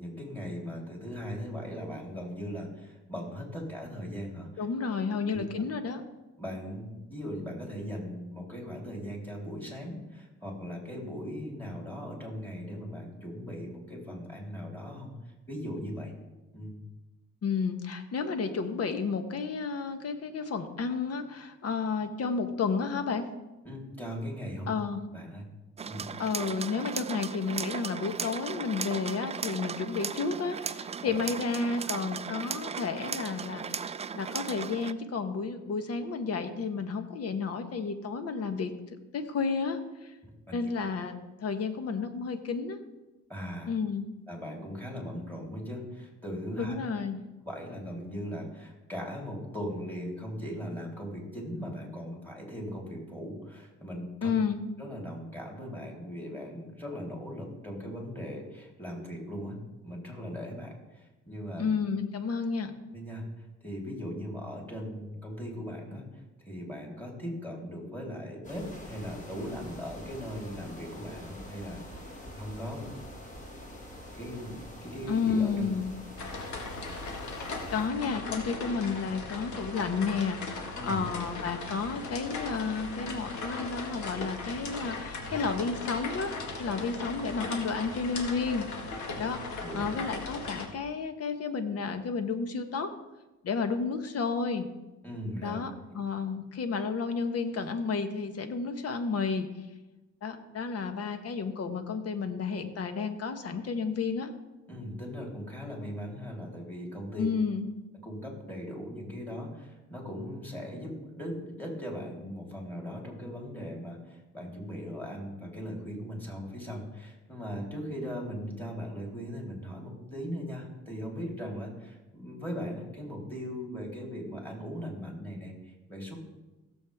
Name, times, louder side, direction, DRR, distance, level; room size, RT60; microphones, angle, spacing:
voice 1, 0.0-4.7 5.1-5.7 6.4-15.1 15.5-16.1 16.5-16.8 23.6-24.7 25.1-25.5 25.8-26.1 40.5-40.7 43.3-43.7 44.3-46.8 47.4-54.3 54.8-59.6 59.8-61.7 62.9-72.9 74.1-75.7 80.7-81.1 85.3-85.4 86.7-86.8 89.1-89.3 89.6-89.9 95.0-95.6 104.7-107.3 108.0-126.2, equal, 5° left, -1 dB, 3.8 m, -39 dB
voice 2, 4.6-6.0 17.4-23.2 24.7-25.0 26.2-38.7 39.1-40.1 40.5-41.1 41.4-42.8 43.7-44.1 46.6-47.2 54.2-54.6 61.6-62.7 75.1-75.9 77.7-86.3 86.6-88.6 89.2-92.9 93.4-94.6 95.4-99.5 100.2-104.3 107.2-107.7, left 5 dB, 55° left, 8 dB, 1.3 m, -31 dB
sound 1, 25.8-34.9, right 6 dB, 20° right, 0.4 m, -37 dB
sound 2, 68.4-77.9, equal, 25° left, 2.2 m, -45 dB
sound 3, 76.2-90.7, left 3 dB, 70° left, 2.0 m, -38 dB
16.5 x 7.6 x 3.6 m, 1.1 s
cardioid pair, 90°, 30 cm